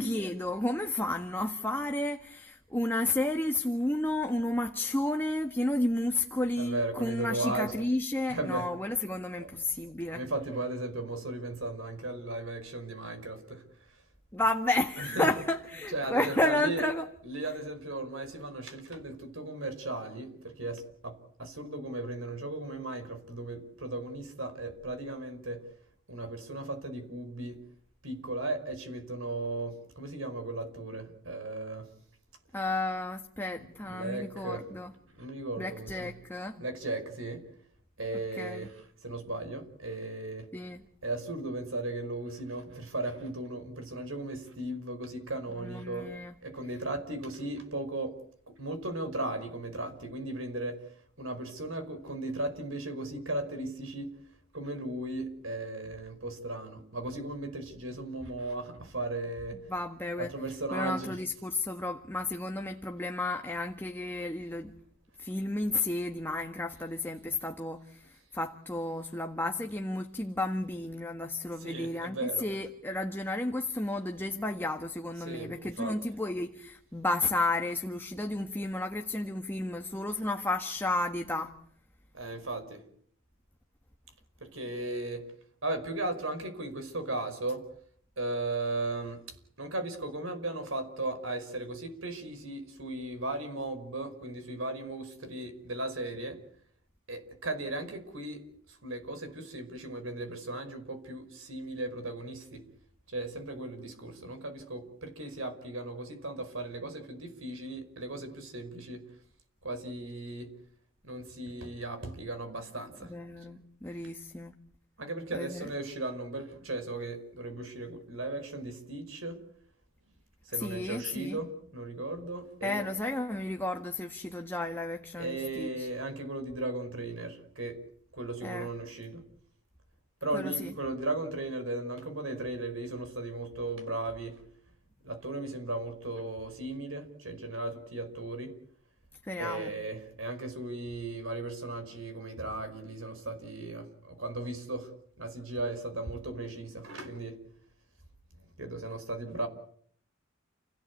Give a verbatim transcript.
chiedo come fanno a fare una serie su uno, un omaccione pieno di muscoli, vero, con una cicatrice. No, quello secondo me è impossibile. Infatti poi ad esempio sto ripensando anche al live action di Minecraft. Vabbè. Cioè, ad esempio, lì, lì ad esempio ormai si fanno scelte del tutto commerciali, perché è assurdo come prendere un gioco come Minecraft dove il protagonista è praticamente una persona fatta di cubi, piccola, eh, e ci mettono, come si chiama quell'attore? Eh... Uh, aspetta, Black, non mi ricordo. Non mi ricordo. Blackjack. Blackjack, sì. E, okay. Se non sbaglio. E, sì. È assurdo pensare che lo usino per fare appunto uno, un personaggio come Steve, così canonico, oh, e con dei tratti così poco, molto neutrali come tratti. Quindi prendere una persona con dei tratti invece così caratteristici come lui è un po' strano, ma così come metterci Jason Momoa a fare Vabbè, altro personaggio. Quello è un altro discorso, però, ma secondo me il problema è anche che il film in sé di Minecraft, ad esempio, è stato fatto sulla base che molti bambini lo andassero a sì, vedere, anche vero. Se ragionare in questo modo già è sbagliato secondo sì, me, perché infatti. Tu non ti puoi basare sull'uscita di un film o la creazione di un film solo su una fascia di età. Eh, infatti. Perché, vabbè, più che altro anche qui in questo caso eh, non capisco come abbiano fatto a essere così precisi sui vari mob, quindi sui vari mostri della serie, e cadere anche qui sulle cose più semplici, come prendere personaggi un po' più simili ai protagonisti. Cioè è sempre quello il discorso, non capisco perché si applicano così tanto a fare le cose più difficili e le cose più semplici quasi non si applicano abbastanza. Vero, verissimo. Anche perché Vero. Adesso ne usciranno un bel... Cioè so che dovrebbe uscire il live action di Stitch, se sì, non è già uscito, sì. Non ricordo. Eh, e... lo sai che non mi ricordo se è uscito già il live action e... di Stitch. E anche quello di Dragon Trainer, che quello sicuro eh. non è uscito. Però quello, lì, sì. quello di Dragon Trainer, vedendo anche un po' dei trailer, lì sono stati molto bravi. L'attore mi sembra molto simile, cioè in generale tutti gli attori. Speriamo. E, e anche sui vari personaggi come i draghi, lì sono stati, quando ho visto la C G I è stata molto precisa, quindi credo siano stati bravi.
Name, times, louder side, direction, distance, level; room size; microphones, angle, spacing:
voice 1, 0.0-10.2 14.3-17.1 32.5-34.9 35.6-36.6 38.3-38.7 40.5-40.8 45.6-46.3 59.7-60.3 60.7-64.7 65.2-81.6 113.1-114.5 115.3-115.7 120.5-121.4 122.6-125.9 128.4-128.7 130.3-130.7 139.2-139.7, left 2 dB, 10° left, 1.5 m, -32 dB
voice 2, 6.6-7.7 8.3-8.7 9.4-9.5 10.1-13.6 15.0-15.3 15.9-16.9 17.2-25.6 26.1-27.6 28.0-31.9 33.6-34.6 35.2-36.1 36.6-37.4 38.0-38.7 39.0-40.5 41.0-46.1 46.4-48.1 48.6-50.8 51.2-54.1 54.5-59.6 60.2-61.1 71.6-72.5 75.2-76.0 82.1-82.8 84.4-85.2 85.6-87.6 88.2-96.4 97.1-98.4 98.8-102.6 103.1-109.0 109.6-110.5 111.0-113.1 115.0-119.4 120.5-122.8 125.2-127.8 128.1-129.2 130.2-134.4 135.0-138.5 139.4-144.9 145.2-147.3 148.6-149.5, right 2 dB, 70° right, 5.3 m, -36 dB
29.5 x 17.5 x 8.5 m
head